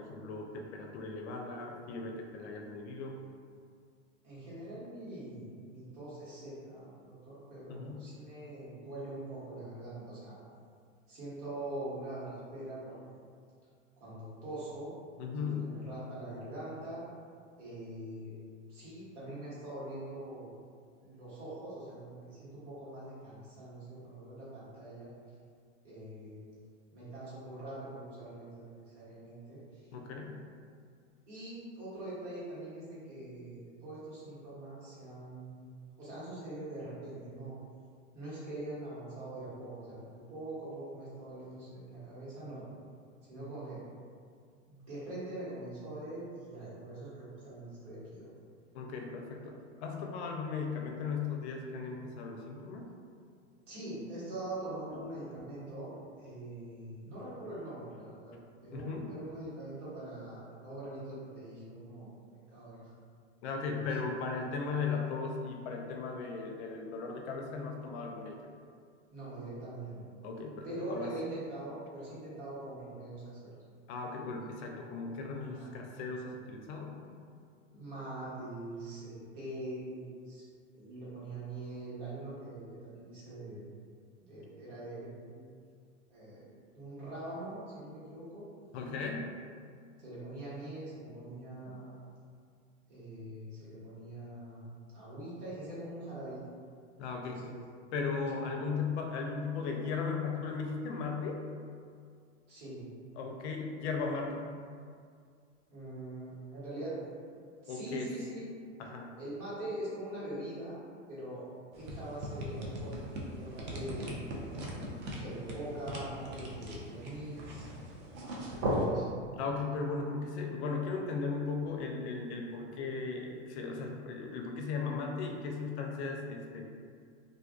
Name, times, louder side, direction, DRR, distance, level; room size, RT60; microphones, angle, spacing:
voice 1, 0.0-3.2 7.7-8.1 15.2-15.6 29.9-30.4 48.7-52.9 54.9-55.0 58.7-59.1 63.4-68.6 70.2-71.1 73.9-77.0 88.7-89.3 91.7-91.8 97.0-97.5 97.9-101.4 103.2-104.4 107.7-108.1 108.8-109.1 119.4-126.6, left 4 dB, 60° left, 2 dB, 0.5 m, -37 dB
voice 2, 4.2-10.4 11.1-13.0 14.0-14.9 15.4-17.0 17.6-18.3 18.7-20.5 21.0-25.1 25.8-26.5 26.9-29.9 31.3-35.6 36.0-37.5 38.1-42.6 43.3-43.8 44.7-48.3 53.7-58.3 58.6-62.9 63.6-63.9 69.1-70.1 70.6-73.5 75.5-75.7 77.7-80.4 80.7-83.6 84.3-85.3 86.1-88.4 90.0-92.0 92.9-94.7 94.9-96.4 97.3-97.6 102.5-102.8 105.7-106.9 107.6-108.4 109.1-110.8 111.1-111.4 111.7-113.0 113.3-114.2 115.0-117.7 118.7-119.1, right 1 dB, 70° right, -9 dB, 1.4 m, -43 dB
sound 1, 111.7-118.9, right 1 dB, 30° right, 0.4 m, -38 dB
2.5 x 2.3 x 2.2 m, 2.2 s
hypercardioid pair, 100°, 37 cm